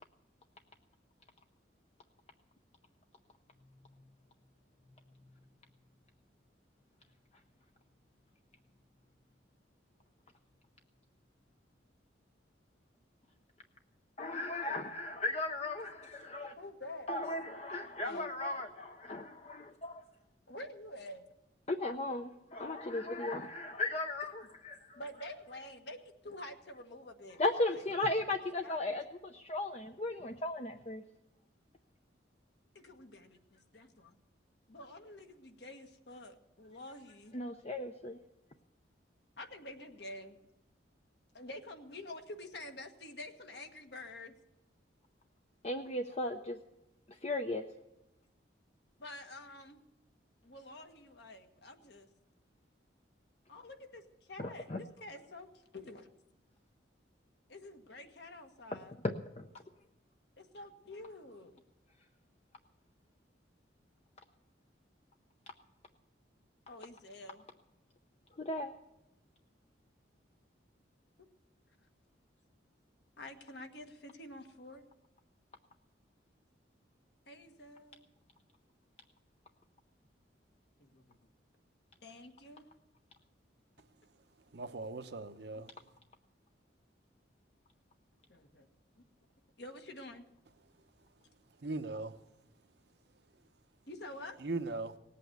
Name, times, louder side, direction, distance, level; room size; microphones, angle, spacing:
voice 1, 14.2-16.5 17.1-20.0 21.7-25.0 27.4-31.0 37.3-38.2 45.6-46.6 47.2-47.6 54.4-54.8 59.4-59.5 68.4-68.7, left 2 dB, 35° left, 0.6 m, -36 dB
voice 2, 16.6-17.1 18.0-18.3 20.5-21.3 24.9-27.8 28.6-29.0 32.7-34.1 34.7-37.4 39.4-40.4 41.3-44.3 49.0-49.8 50.4-52.1 53.5-54.0 54.3-56.1 57.5-59.0 60.4-61.5 66.7-67.5 73.2-74.8 77.3-78.1 80.8-81.2 82.0-82.7 85.5-85.6 88.3-88.7 89.6-90.3 93.9-94.4, left 1 dB, 60° left, 1.5 m, -48 dB
voice 3, 84.5-85.7 91.6-92.2 94.4-95.0, right 3 dB, 60° right, 0.8 m, -39 dB
18.5 x 8.4 x 8.0 m
head